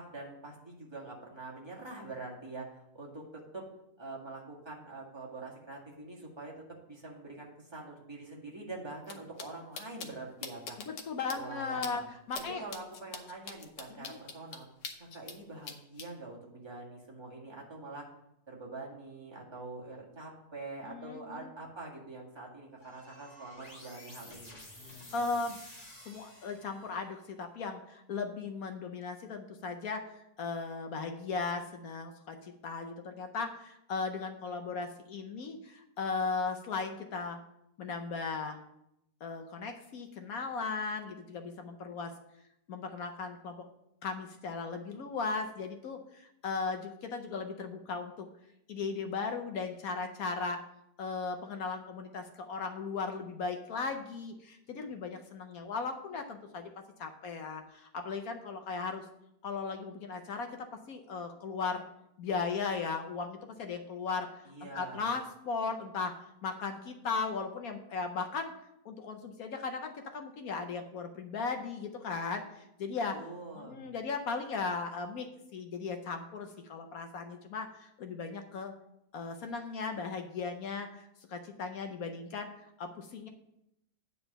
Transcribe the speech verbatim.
dan pasti juga nggak pernah menyerah berarti ya untuk tetap uh, melakukan uh, kolaborasi kreatif ini supaya tetap bisa memberikan kesan untuk diri sendiri dan bahkan untuk orang lain berarti ya Kak. Betul banget. Uh, Makanya kalau aku pengen nanya nih Kak, secara personal, Kakak ini bahagia nggak untuk menjalani semua ini atau malah terbebani atau capek hmm. atau apa gitu yang saat ini Kakak rasakan selama menjalani hal ini? Uh, semua campur aduk sih, tapi yang lebih mendominasi tentu saja uh, bahagia, senang, sukacita gitu. Ternyata uh, dengan kolaborasi ini uh, selain kita menambah uh, koneksi, kenalan gitu, juga bisa memperluas, memperkenalkan kelompok kami secara lebih luas. Jadi tuh uh, kita juga lebih terbuka untuk ide-ide baru dan cara-cara Uh, pengenalan komunitas ke orang luar lebih baik lagi. Jadi lebih banyak senangnya. Walaupun ya tentu saja pasti capek ya. Apalagi kan kalau kayak harus kalau lagi mau bikin acara kita pasti uh, keluar biaya ya. Uang itu pasti ada yang keluar. Yeah. Entah transport, entah makan kita. Walaupun yang eh, bahkan untuk konsumsi aja kadang kan kita kan mungkin ya ada yang keluar pribadi gitu kan. Jadi ya oh. hmm, jadi ya paling ya uh, mix sih. Jadi ya campur sih kalau perasaannya, cuma lebih banyak ke Uh, senangnya, bahagianya, sukacitanya dibandingkan uh, pusingnya.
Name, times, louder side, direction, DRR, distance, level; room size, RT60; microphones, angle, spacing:
voice 1, 0.0-3.7 4.0-10.8 11.3-12.1 12.5-14.7 15.0-18.1 18.5-24.5 64.4-65.2 73.1-73.8, right 2 dB, 15° right, -3 dB, 1.8 m, -45 dB
sound 1, 9.0-9.1 9.4-9.5 9.7-10.1 10.4-11.0 11.3-11.4 11.8-11.9 12.3-12.4 12.7-15.4 15.6-16.1, left 6 dB, 80° left, 1.5 m, -41 dB
voice 2, 10.8-12.6 14.0-14.2 20.9-21.5 25.1-25.6 26.1-37.4 37.8-38.6 39.2-42.1 42.7-43.6 44.0-48.3 48.7-50.6 51.0-56.7 57.0-59.0 59.4-61.8 62.2-66.1 66.4-68.5 68.8-73.2 73.5-78.7 79.1-83.3, left 4 dB, 60° left, 5 dB, 1.1 m, -37 dB
sound 2, 22.8-27.1, left 1 dB, 25° left, 1.8 m, -51 dB
9.2 x 4.0 x 6.6 m, 0.80 s
omnidirectional pair, 1.9 m